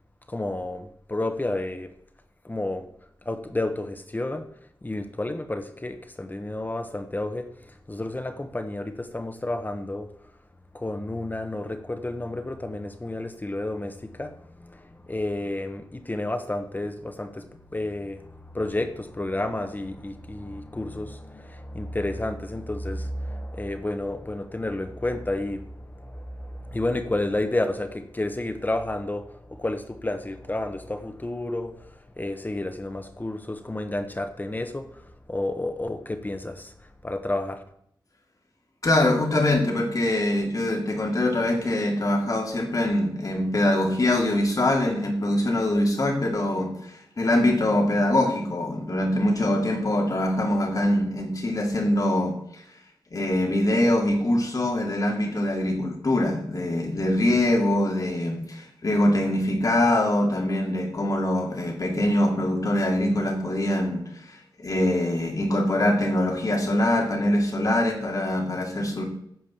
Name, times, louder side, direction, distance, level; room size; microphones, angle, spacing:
voice 1, 0.3-1.9 2.4-2.9 3.2-4.5 4.8-10.1 10.7-37.6, left 2 dB, 20° left, 1.2 m, -31 dB
voice 2, 38.8-52.6 53.1-69.0, left 1 dB, 45° left, 2.6 m, -23 dB
15.0 x 5.2 x 7.5 m
wide cardioid pair, 100°, 8 cm